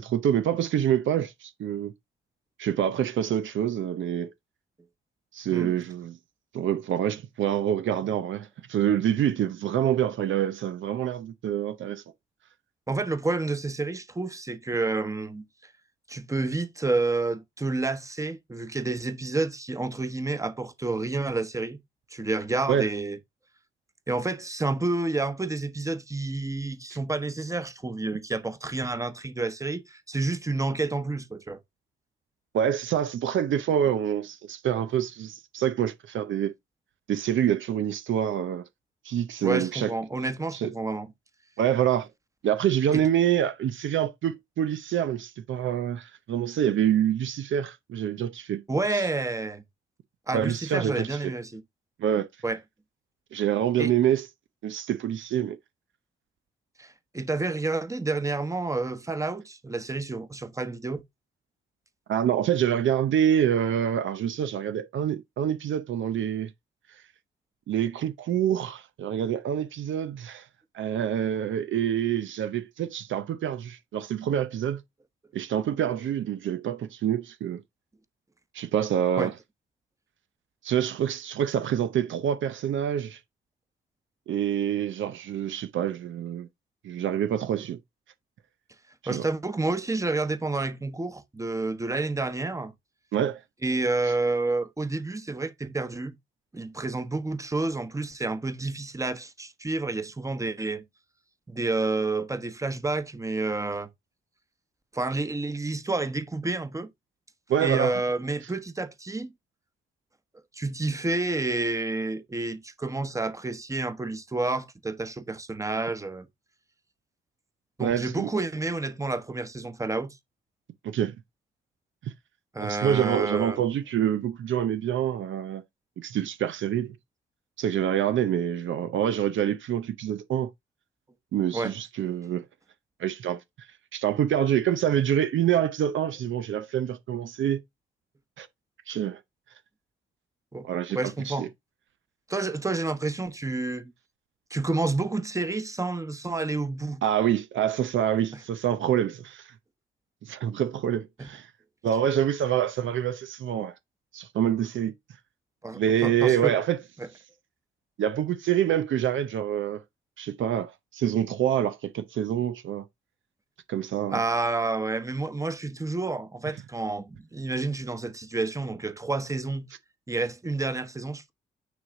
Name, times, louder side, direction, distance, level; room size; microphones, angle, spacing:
voice 1, 0.0-1.9 2.6-4.3 5.3-6.2 6.5-12.0 22.7-22.9 32.5-36.5 37.1-38.6 39.0-39.9 40.5-40.7 41.6-42.1 42.4-48.6 48.9-49.1 50.3-51.2 52.0-52.3 53.3-54.3 54.6-55.6 62.1-66.5 67.7-70.5 70.7-74.8 75.3-77.6 78.5-79.3 80.6-83.2 84.3-86.5 86.8-87.8 89.1-89.3 93.1-93.4 107.5-108.0 117.8-118.3 120.8-121.1 122.0-122.1 122.6-125.6 126.0-127.0 127.6-130.5 131.3-132.5 133.0-133.4 133.9-137.6 138.4-138.5 138.9-139.2 140.6-141.0 141.2-141.5 147.0-149.5 150.2-151.5 151.8-153.7 154.1-154.9 155.7-156.8 158.0-159.8 160.2-162.8 163.7-164.2, right 10 dB, 70° right, 0.7 m, -26 dB
voice 2, 12.9-15.7 16.1-21.8 22.1-23.2 24.1-31.6 39.4-41.1 42.9-43.0 48.7-49.6 50.3-51.6 52.4-52.6 53.8-53.9 56.8-61.0 79.2-79.3 89.1-92.7 93.6-96.1 96.5-100.8 101.5-103.9 104.9-106.9 107.6-109.3 110.5-116.3 117.8-120.2 122.5-123.6 131.5-131.7 140.5-141.5 142.3-143.9 144.5-147.0 151.2-151.3 155.6-156.5 157.0-157.1 164.1-169.7 170.1-171.3, right 3 dB, 15° right, 1.1 m, -29 dB
9.4 x 3.2 x 3.6 m
cardioid pair, 70°, 20 cm